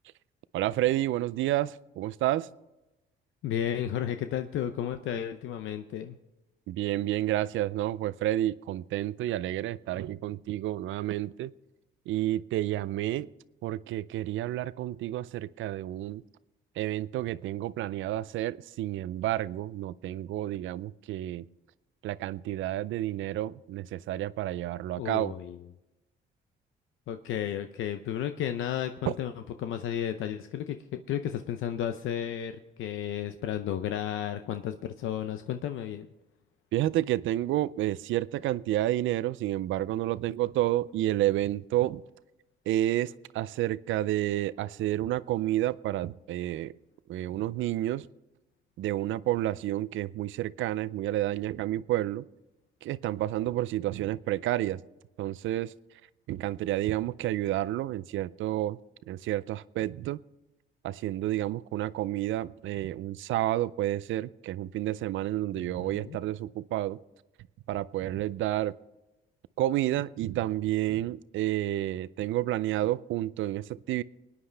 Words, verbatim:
Hola Freddy, buenos días, ¿cómo estás? Bien, Jorge, ¿qué tal tú? ¿Cómo te ha ido últimamente? Bien, bien, gracias, ¿no? Pues Freddy, contento y alegre de estar aquí contigo nuevamente y te llamé porque quería hablar contigo acerca de un evento que tengo planeado hacer, sin embargo, no tengo, digamos que, la cantidad de dinero necesaria para llevarlo a cabo. Uy, ok, ok. Primero que nada, cuéntame un poco más ahí de detalles. ¿Qué es lo que, qué- qué es lo que estás pensando hacer? ¿Qué esperas lograr? ¿Cuántas personas? Cuéntame bien. Fíjate que tengo eh, cierta cantidad de dinero, sin embargo no lo tengo todo y el evento es acerca de hacer una comida para eh, eh, unos niños de una población que es muy cercana, es muy aledaña acá a mi pueblo, que están pasando por situaciones precarias. Entonces, me encantaría, digamos, que ayudarlos en cierto, en cierto aspecto, haciendo, digamos, que una comida eh, un sábado puede ser, que es un fin de semana en donde yo voy a estar desocupado, para poderles dar comida y también eh, tengo planeado junto en esa actividad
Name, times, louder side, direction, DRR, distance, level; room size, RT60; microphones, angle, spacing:
voice 1, 0.5-2.5 6.7-11.5 12.1-13.3 13.6-16.2 16.8-21.5 22.0-25.3 29.1-29.2 36.7-42.0 42.7-46.7 47.1-48.1 48.8-52.2 52.8-54.8 55.2-55.7 56.3-58.8 59.1-60.2 60.8-67.0 67.7-68.8 69.6-74.0, right 14 dB, 80° right, 18 dB, 0.5 m, -30 dB
voice 2, 3.4-6.2 25.0-25.6 27.1-29.3 29.6-36.1 65.6-66.2, left 10 dB, 80° left, 8 dB, 0.7 m, -33 dB
24.0 x 9.7 x 3.4 m, 1.0 s
cardioid pair, 90°, 20 cm